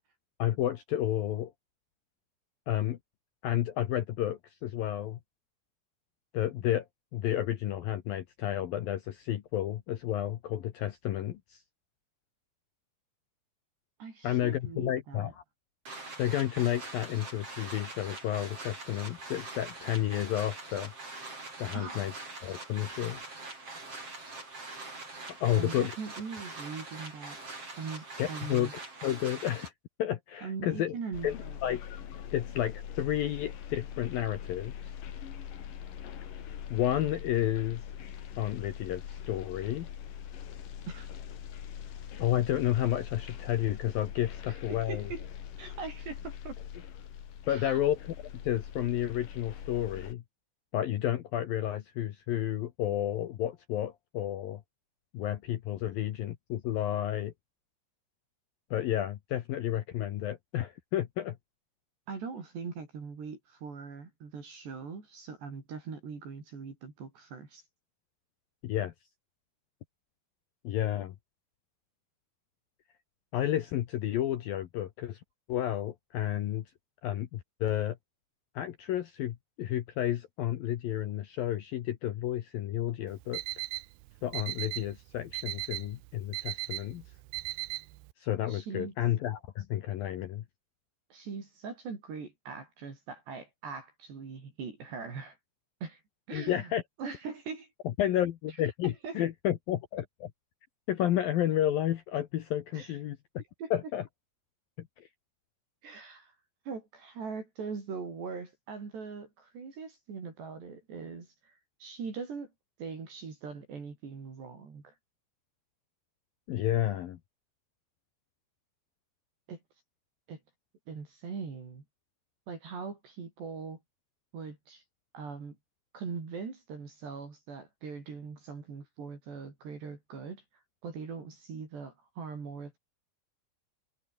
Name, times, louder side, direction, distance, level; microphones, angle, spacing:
voice 1, 0.4-1.5 2.7-3.0 3.4-5.2 6.3-6.9 7.1-11.6 14.2-15.4 16.2-20.9 21.6-22.1 22.4-23.2 25.4-26.0 28.2-28.7 29.0-29.7 30.0-30.9 31.2-31.8 32.3-34.9 36.7-37.8 38.4-39.9 42.2-45.1 47.5-48.1 48.4-50.2 50.7-54.6 55.1-57.3 58.7-61.4 68.6-68.9 70.6-71.1 73.3-75.2 75.5-76.7 77.0-78.0 78.6-83.4 84.2-87.0 88.2-90.4 96.3-96.8 97.8-100.3 100.9-103.4 103.7-104.0 104.8-105.1 116.5-117.2, left 12 dB, 70° left, 2.3 m, -31 dB
voice 2, 14.0-15.3 21.7-22.1 25.5-27.4 27.8-28.7 30.4-31.6 40.9-41.1 44.7-45.3 45.6-46.6 47.5-47.8 62.1-67.6 88.5-88.9 91.1-95.4 95.8-96.0 96.3-97.7 98.8-99.2 102.7-102.9 103.6-103.7 105.8-106.3 106.7-112.5 112.8-114.9 119.5-119.6 120.3-120.4 120.9-121.8 122.5-123.8 124.3-124.8 125.1-125.6 125.9-130.4 130.8-132.8, right 5 dB, 60° right, 7.7 m, -41 dB
sound 1, 15.8-29.7, right 3 dB, 30° right, 8.6 m, -43 dB
sound 2, 31.1-50.1, left 9 dB, 50° left, 3.3 m, -43 dB
Alarm, 83.1-88.1, right 19 dB, 85° right, 2.4 m, -38 dB
omnidirectional pair, 5.6 m